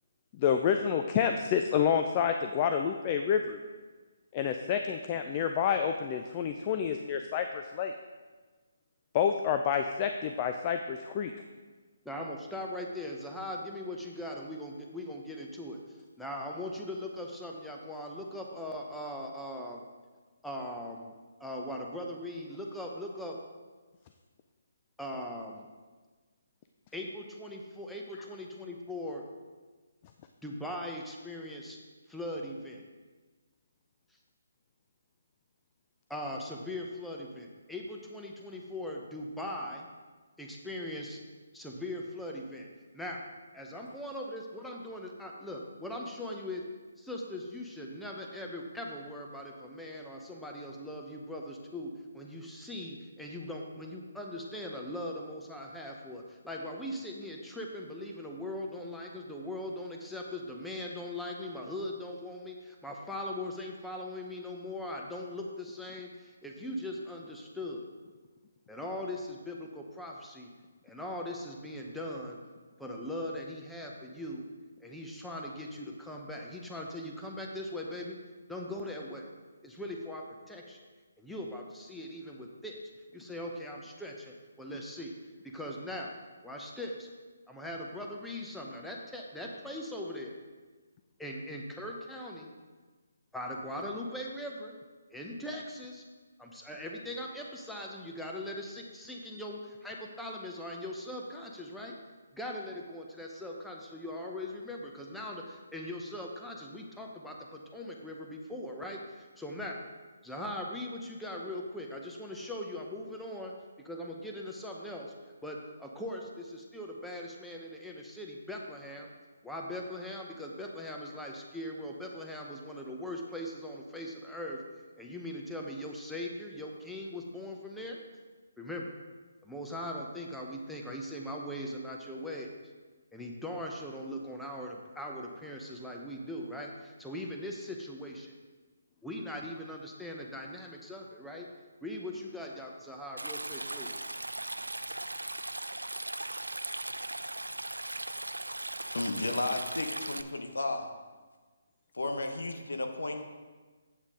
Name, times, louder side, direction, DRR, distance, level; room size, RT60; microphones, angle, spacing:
voice 1, 0.3-3.6 4.3-7.9 9.1-11.3, left 8 dB, 30° left, 6 dB, 0.4 m, -28 dB
voice 2, 12.0-15.8 16.2-19.8 20.4-21.1 21.4-23.4 25.0-25.7 26.9-29.3 30.4-31.8 32.1-32.8 36.1-39.9 40.4-41.2 41.5-42.7 42.9-43.2 43.5-46.6 47.0-67.9 68.7-70.5 70.8-72.4 72.8-74.4 74.8-78.2 78.5-79.3 79.6-80.8 81.2-82.8 83.1-85.1 85.5-86.1 86.4-87.1 87.5-90.3 91.2-92.5 93.3-94.8 95.1-96.0 96.4-102.0 102.3-109.8 110.2-113.5 113.8-115.1 115.4-119.1 119.4-124.6 125.0-128.0 128.6-128.9 129.4-132.5 133.1-138.3 139.0-141.5 141.8-143.9, left 1 dB, ahead, -1 dB, 0.8 m, -40 dB
Stream, 143.2-150.2, right 2 dB, 90° right, 0.4 m, -38 dB
voice 3, 148.9-150.9 151.9-153.2, left 2 dB, 75° left, 5 dB, 1.0 m, -33 dB
8.3 x 7.2 x 3.8 m, 1.4 s
figure-of-eight pair, 145°, 0 cm